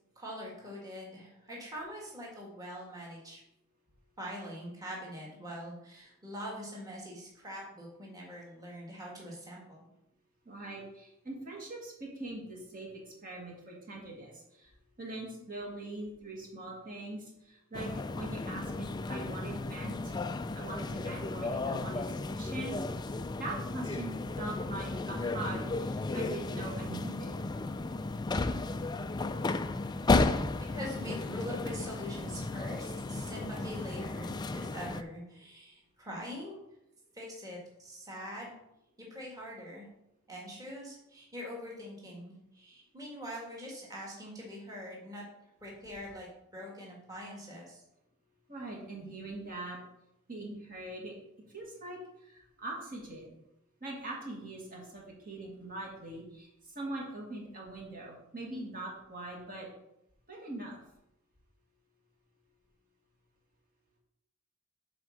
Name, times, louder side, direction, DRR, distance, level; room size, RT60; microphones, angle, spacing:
voice 1, 0.2-3.4 4.2-9.9 30.7-36.6 37.1-38.5 39.0-39.9 40.3-45.2 45.6-47.8, equal, 15° right, -3 dB, 1.8 m, -43 dB
voice 2, 10.5-14.7 15.0-20.1 20.5-22.8 23.4-27.4 48.5-49.8 50.3-51.1 51.5-53.2 53.8-56.5 56.8-59.7 60.3-60.8, right 2 dB, 40° right, -2 dB, 1.9 m, -42 dB
sound 1, 17.7-35.0, left 3 dB, 20° left, 0.3 m, -34 dB
8.0 x 4.3 x 6.4 m, 0.84 s
head